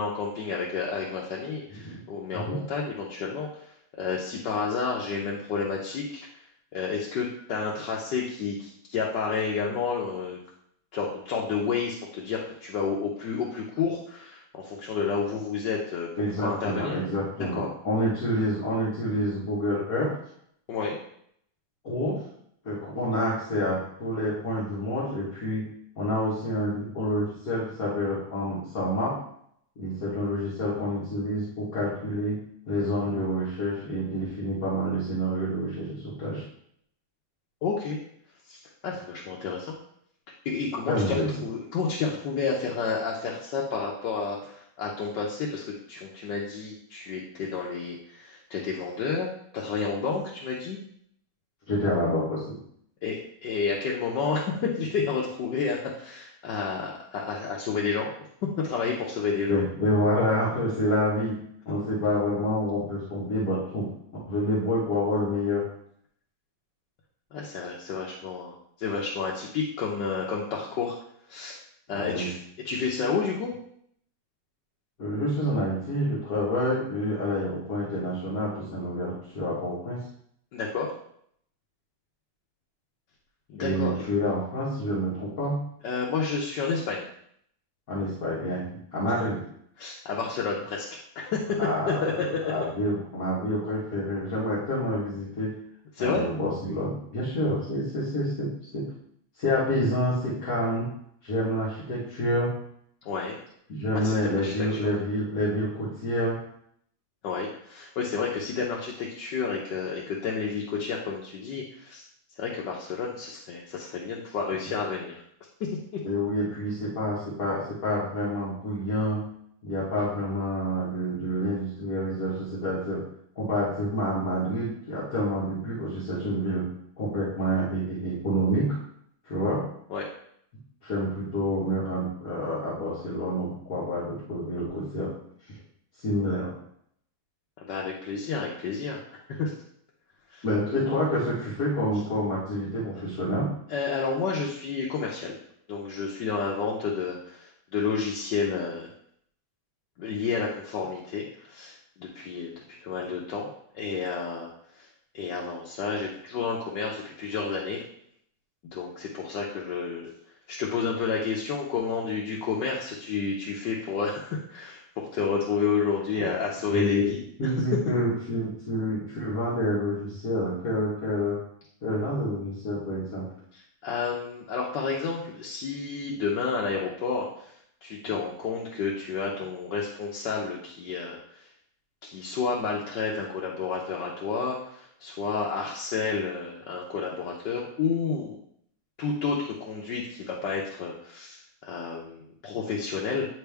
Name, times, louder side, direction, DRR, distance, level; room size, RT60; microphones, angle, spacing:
voice 1, 0.0-6.2 6.7-10.4 10.9-16.1 16.4-17.0 17.4-17.7 20.7-21.0 37.6-38.0 38.5-39.8 40.4-49.3 49.5-50.8 53.0-58.1 58.6-59.6 67.3-71.0 71.3-71.6 71.9-72.4 72.6-73.5 80.5-80.9 83.5-84.1 85.8-87.1 89.8-91.6 91.9-92.1 96.0-96.3 103.0-103.4 104.0-105.0 107.2-112.1 112.4-115.2 115.6-116.0 129.9-130.0 137.6-139.0 139.3-139.5 140.3-140.4 143.7-145.3 145.7-148.9 150.0-153.5 153.7-154.5 154.7-154.9 155.1-157.8 158.6-160.1 160.5-167.5 173.5-177.5 177.8-181.5 182.0-188.4 189.0-193.3, left 5 dB, 90° left, -3 dB, 1.5 m, -30 dB
voice 2, 16.2-20.2 21.8-22.2 22.6-29.2 29.8-36.4 40.9-41.3 51.7-52.6 59.5-63.9 64.3-65.7 71.9-72.3 75.0-80.1 83.6-85.6 87.9-89.5 91.6-95.6 96.0-98.9 99.4-100.9 101.2-102.6 103.7-106.4 116.0-119.3 119.6-123.1 123.4-126.7 127.0-128.8 129.3-129.7 130.8-135.1 136.0-136.5 140.4-143.5 166.2-166.3 166.7-167.1 167.4-171.4 171.8-173.3, equal, 55° left, -7 dB, 1.9 m, -28 dB
9.0 x 3.7 x 3.4 m, 0.68 s
omnidirectional pair, 1.8 m